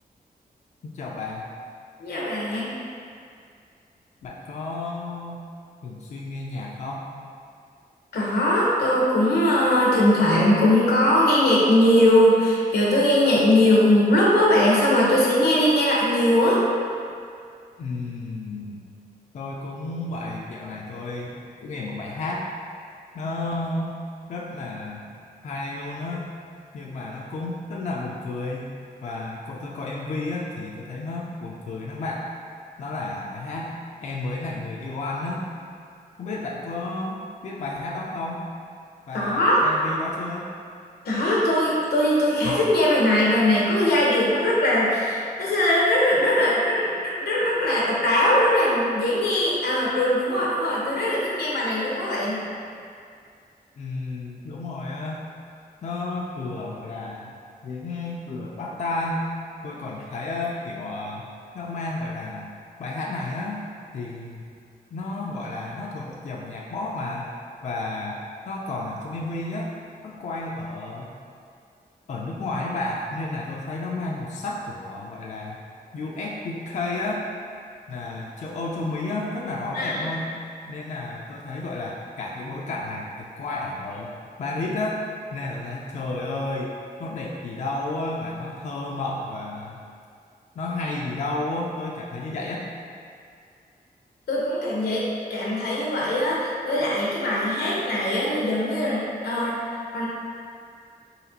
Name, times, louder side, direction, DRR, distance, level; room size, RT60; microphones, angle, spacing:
voice 1, 0.8-1.4 4.2-5.5 5.8-7.1 17.8-18.9 19.3-22.5 23.1-24.0 24.3-25.0 25.4-26.2 26.7-28.7 29.0-32.3 32.8-33.7 34.0-35.4 36.2-38.4 39.1-40.5 42.4-42.5 53.8-55.3 55.8-57.4 57.6-59.3 59.6-61.3 61.5-62.5 62.8-63.7 63.9-64.5 64.9-67.3 67.6-68.2 68.5-69.7 70.0-71.2 72.1-75.6 75.9-77.3 77.9-80.3 80.7-85.0 85.3-86.7 87.0-89.8 90.5-92.7, left 2 dB, 50° left, -2 dB, 0.4 m, -32 dB
voice 2, 2.0-2.7 8.1-16.6 39.1-39.6 41.0-52.4 79.7-80.1 94.3-100.1, left 1 dB, 85° left, -5 dB, 0.9 m, -21 dB
4.0 x 3.5 x 2.8 m, 2.3 s
wide cardioid pair, 120°, 16 cm